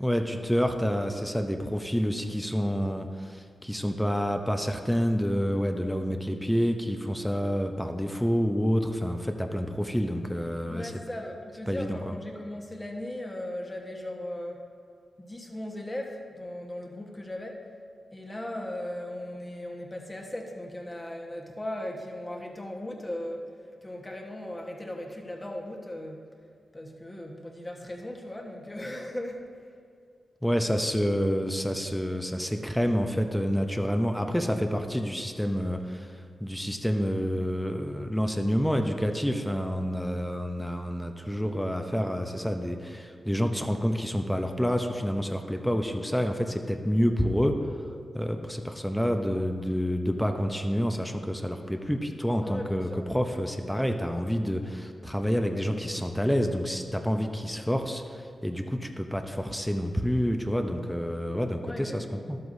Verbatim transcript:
Ouais, tu te heurtes à, c'est ça, des profils aussi qui sont, qui sont pas, pas certains de, ouais, de là où ils mettent les pieds, qui font ça par défaut ou autre. Enfin, en fait, t'as plein de profils, donc euh, ouais, Ouais, c'est c'est, ça. Bah, pour te c'est pas dire, évident, genre, quand quoi. j'ai commencé l'année, euh, j'avais genre euh, dix ou onze élèves dans, dans le groupe que j'avais. Et là, euh, on est, on est passé à sept. Donc il y en a, il y en a trois euh, qui ont arrêté en route, euh, qui ont carrément arrêté leur étude là-bas en route, euh, parce que euh, pour diverses raisons, tu vois. Donc, euh, Ouais, ça se, ça se, ça s'écrème en fait euh, naturellement. Après, ça fait partie du système, euh, du système, euh, l'enseignement éducatif, hein. On a, on a, on a toujours affaire à, c'est ça, des, des gens qui se rendent compte qu'ils sont pas à leur place, ou finalement ça leur plaît pas, aussi ou ça. Et en fait, c'est peut-être mieux pour eux, euh, pour ces personnes-là, de, de, de pas continuer en sachant que ça leur plaît plus. Puis toi, en tant ouais, bien que, que sûr. prof, c'est pareil. Tu as envie de travailler avec des gens qui se sentent à l'aise. Donc, si t'as pas envie qu'ils se forcent, et du coup, tu peux pas te forcer non plus, tu vois. Donc, euh, ouais, d'un Ouais, côté, ça se exactement. comprend.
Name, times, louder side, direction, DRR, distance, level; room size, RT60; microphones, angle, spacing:
voice 1, 0.0-10.9 11.7-12.0 30.4-47.6 48.1-62.4, equal, 5° left, 5 dB, 0.7 m, -28 dB
voice 2, 10.7-14.6 15.2-17.7 18.1-23.4 23.8-26.2 26.7-29.5 52.4-53.1 61.6-62.3, left 1 dB, 25° left, 1 dB, 1.3 m, -37 dB
11.5 x 7.9 x 2.7 m, 2.3 s
cardioid pair, 50°, 0 cm